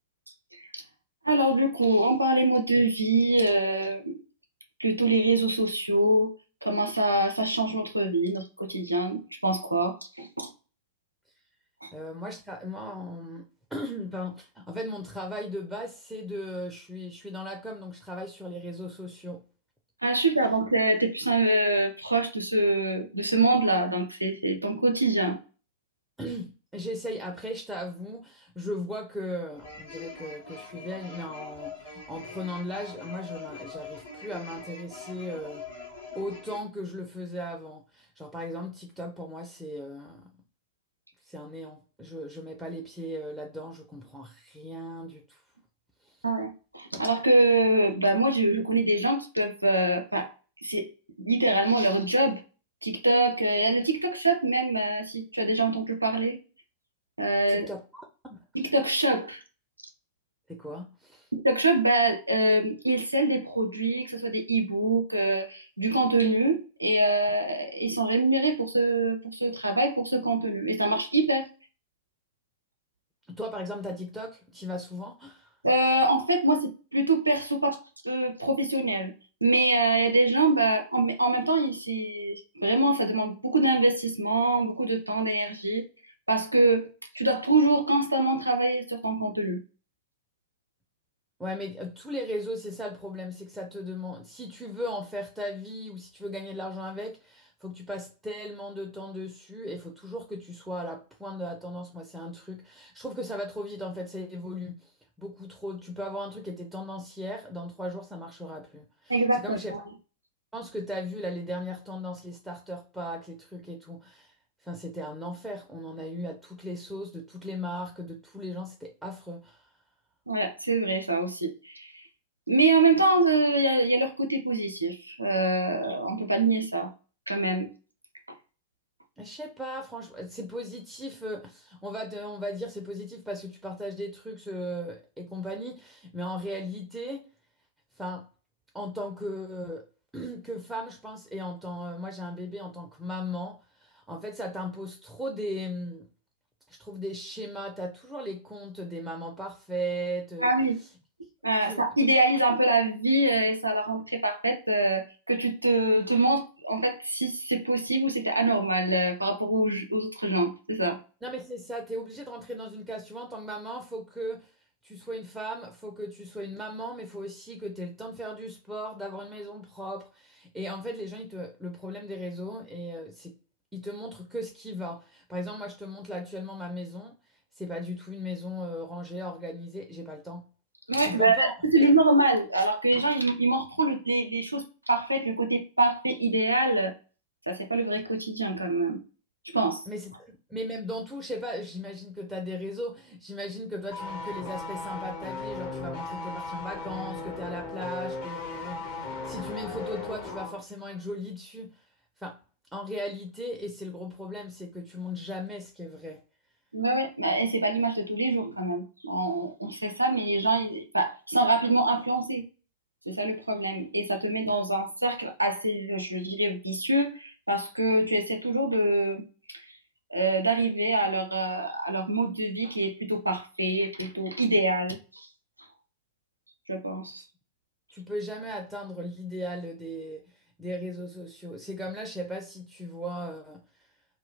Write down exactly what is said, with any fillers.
Alors du coup, on parlait mode de vie, euh, plutôt les réseaux sociaux, comment ça, ça change notre vie, notre quotidien. Je pense quoi? Euh, moi, je tra- moi en... Pardon. En fait, mon travail de base, c'est de... Je suis, je suis dans la com, donc je travaille sur les réseaux sociaux. Ah super, donc t'es, t'es plus euh, proche de ce, de ce monde-là, donc c'est c'est ton quotidien. J'essaye. Après, je t'avoue, je vois que... On dirait que, que je suis vieille, mais en, en prenant de l'âge, moi, je n'a- j'arrive plus à m'intéresser euh, autant que je le faisais avant. Genre, par exemple, TikTok, pour moi, c'est euh, c'est un néant. Je, je mets pas les pieds euh, là-dedans, je comprends rien du tout. Ah ouais. Alors que bah, moi, je, je connais des gens qui peuvent, euh, enfin, c'est littéralement leur job. TikTok, euh, il y a le TikTok Shop même, euh, si tu as déjà entendu parler. Euh, TikTok, TikTok Shop. c'est quoi? TikTok Shop, bah, euh, ils scellent des produits, que ce soit des e-books, euh, du contenu, et euh, ils sont rémunérés pour ce, pour ce travail, pour ce contenu. Et ça marche hyper. Toi, par exemple, ta TikTok, tu y vas souvent? Euh, en fait, moi, c'est plutôt perso, pas euh, professionnel. Mais euh, il y a des gens, bah, en, en même temps, il- c'est vraiment, ça demande beaucoup d'investissement, beaucoup de temps, d'énergie, parce que tu dois toujours constamment travailler sur ton contenu. Ouais, mais euh, tous les réseaux, c'est ça le problème, c'est que ça te demande, si tu veux en faire ta vie ou si tu veux gagner de l'argent avec, faut que tu passes tellement de temps dessus et il faut toujours que tu sois à la pointe de la tendance. Moi, c'est un truc, je trouve que ça va trop vite en fait, ça évolue beaucoup trop. Tu peux avoir un truc qui était tendancière, dans trois jours, ça marchera plus. C'est comme, je sais pas, Exactement. je pense que tu as vu là les dernières tendances, les starter packs, les trucs et tout. Enfin, c'était un enfer. On en a eu à toutes les sauces, de toutes les marques, de tous les gens, c'était affreux. Ouais, c'est vrai, ça aussi. Mais en même temps, euh, il y a, il y a leur côté positif. Euh, on peut pas nier ça, quand même. Je sais pas, franchement, c'est positif. euh, on va, te- on va dire c'est positif parce que tu partages des trucs euh, et compagnie. Mais en réalité, enfin, en tant que, que femme, je pense, et en tant, euh, moi j'ai un bébé en tant que maman, en fait, ça t'impose trop des, hum, je trouve des schémas. T'as toujours les comptes des mamans parfaites. euh, Ah oui. Euh, ça tu- idéalise un peu la vie euh, et ça la rend très parfaite, euh, que tu te demandes en fait si c'est possible ou si c'est anormal euh, par rapport aux, aux autres gens, c'est ça. Non, mais c'est ça, tu es obligé de rentrer dans une case. Tu vois, en tant que maman, faut que tu sois une femme, faut que tu sois une maman, mais il faut aussi que tu aies le temps de faire du sport, d'avoir une maison propre. Et en fait, les gens, ils te... le problème des réseaux, et euh, c'est ils te montrent que ce qui va. Par exemple, moi, je te montre là actuellement ma maison. C'est pas du tout une maison euh, rangée, organisée. J'ai pas le temps. Je Ouais, bah, peux pas. c'est le normal. Alors que les gens, ils, ils montrent le- les, les choses parfaites, le côté parfait, idéal. Ça, c'est pas le vrai quotidien quand même, je pense. Mais, c'est- mais même dans tout, je sais pas, j'imagine que tu as des réseaux, j'imagine que toi tu montres que les aspects sympas de ta vie, genre tu vas montrer que tu es parti en vacances, que tu es à la plage, que bon, si tu mets une photo de toi, tu vas forcément être jolie dessus. Enfin, en réalité, et c'est le gros problème, c'est que tu montres jamais ce qui est vrai. Ouais, ouais. Mais c'est pas l'image de tous les jours quand même. On, on sait ça, mais les gens, ils, enfin, ils sont rapidement influencés. C'est ça le problème. Et ça te met dans un cercle assez, je dirais, vicieux parce que tu essaies toujours de euh, d'arriver à leur, euh, à leur mode de vie qui est plutôt parfait, plutôt idéal, je pense. Tu peux jamais atteindre l'idéal des, des réseaux sociaux. C'est comme là, je sais pas si tu vois.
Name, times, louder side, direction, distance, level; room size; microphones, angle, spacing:
voice 1, 0.5-0.8 1.2-4.2 4.8-6.3 6.6-10.5 11.8-11.9 20.0-25.4 46.2-50.3 50.6-50.9 51.2-52.4 52.8-56.4 57.2-57.7 58.5-59.4 61.3-71.5 75.6-79.1 79.4-85.8 86.3-86.9 87.1-89.6 109.1-109.8 120.3-122.0 122.5-126.9 127.3-127.7 150.4-150.8 151.4-161.0 180.9-186.9 187.5-189.0 189.5-189.8 206.7-212.4 213.1-219.6 220.1-225.3 226.7-227.2, right 2 dB, 85° right, 0.4 m, -25 dB
voice 2, 11.9-19.4 26.2-35.6 36.1-40.3 41.3-45.4 46.1-46.2 57.5-58.4 60.5-61.3 73.3-75.5 91.4-104.9 105.2-109.7 110.5-114.3 114.6-119.7 129.2-137.3 138.0-138.3 138.7-139.8 140.1-146.1 146.7-150.5 151.6-151.8 161.2-164.5 164.8-173.3 173.7-177.2 177.6-180.5 181.0-181.9 189.9-201.8 202.2-202.4 202.7-206.2 227.9-233.6, equal, 5° right, 0.4 m, -37 dB
sound 1, 29.6-36.6, left 5 dB, 75° left, 0.9 m, -43 dB
sound 2, 193.9-200.6 200.9-201.0, left 3 dB, 45° left, 0.6 m, -37 dB
2.2 x 2.0 x 2.9 m
figure-of-eight pair, 90°, 0 cm